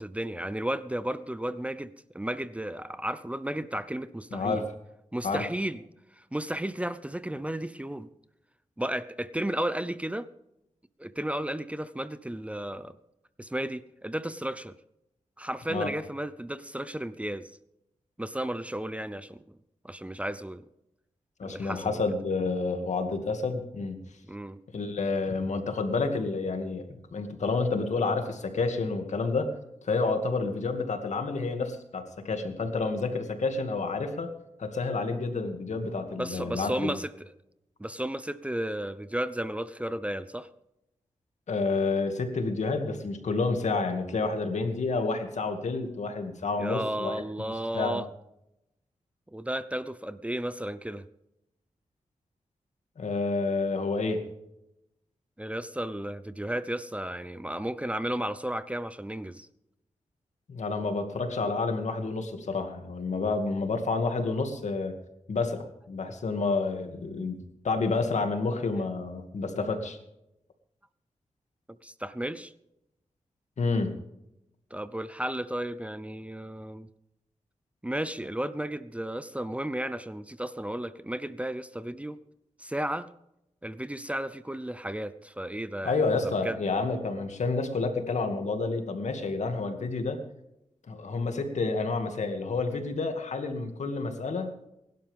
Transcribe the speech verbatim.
الدنيا يعني الواد برضه الواد ماجد ماجد عارف الواد ماجد بتاع كلمة مستحيل. عارف. عارف. مستحيل مستحيل تعرف تذاكر المادة دي في يوم. بقى الترم الأول قال لي كده الترم الأول قال لي كده في مادة ال اسمها إيه دي الداتا ستراكشر. حرفيا أنا جاي في اه مادة الداتا ستراكشر امتياز، بس أنا ما رضيتش أقول يعني عشان عشان مش عايزه عشان الحسد الحسد وكده. آه، وعضة أسد. مم. امم ال- ما انت خد بالك ال- يعني انت طالما انت بتقول عارف السكاشن والكلام ده، فهي يعتبر الفيديوهات بتاعت العمل هي نفس بتاعت السكاشن، فانت لو مذاكر سكاشن او عارفها هتسهل عليك جدا الفيديوهات بتاعت بس بس هم العملي. ست بس هم ست فيديوهات زي ما الواد خيارة ده قال صح؟ آه ست فيديوهات بس مش كلهم ساعة، يعني تلاقي واحد اربعين دقيقة، واحد ساعة وتلت، واحد ساعة ونص، يا واحد نص الله. ساعة. وده هتاخده في قد ايه مثلا كده؟ آه هو ايه؟ يعني يا اسطى الفيديوهات يا اسطى يعني ما- ممكن اعملهم على سرعة كام عشان ننجز؟ انا ما بتفرجش على اعلى من واحد ونص بصراحه، يعني لما ب- لما برفع عن واحد ونص آه، بسرع، بحس ان ما- البتاع بيبقى اسرع من مخي وما بستفادش. ما بتستحملش. امم طب والحل طيب يعني آه، ماشي. الواد ماجد آه، يا اسطى مهم يعني عشان نسيت اصلا اقول لك ماجد باعت يا اسطى فيديو ساعة. الفيديو الساعة ده فيه كل الحاجات، فايه ده ايوه يا يعني ده اسطى يا بجد. عم، طب مش فاهم الناس كلها بتتكلم عن الموضوع ده ليه؟ طب ماشي يا جدعان، هو الفيديو ده هم ست انواع مسائل، هو الفيديو ده حل من كل مساله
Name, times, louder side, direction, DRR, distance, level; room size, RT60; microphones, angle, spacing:
voice 1, 0.0-4.6 5.1-5.8 6.1-8.1 8.8-10.3 11.0-12.9 13.4-14.8 15.4-17.6 18.2-19.6 19.8-20.6 21.4-22.0 24.3-24.6 36.2-37.1 37.8-40.5 46.6-48.1 49.3-51.1 55.4-59.5 71.7-72.5 74.7-76.9 77.8-82.2 82.6-83.1 83.6-86.6, right 1 dB, 10° right, 15 dB, 0.7 m, -33 dB
voice 2, 4.3-4.6 5.2-5.4 15.7-15.9 21.4-24.0 24.7-29.5 29.8-34.3 34.6-36.9 41.5-48.0 53.0-54.2 60.5-65.0 65.3-70.0 73.6-73.9 85.8-90.2 90.9-94.6, left 3 dB, 75° left, 6 dB, 2.3 m, -29 dB
22.5 x 12.0 x 3.6 m, 0.86 s
cardioid pair, 75°, 12 cm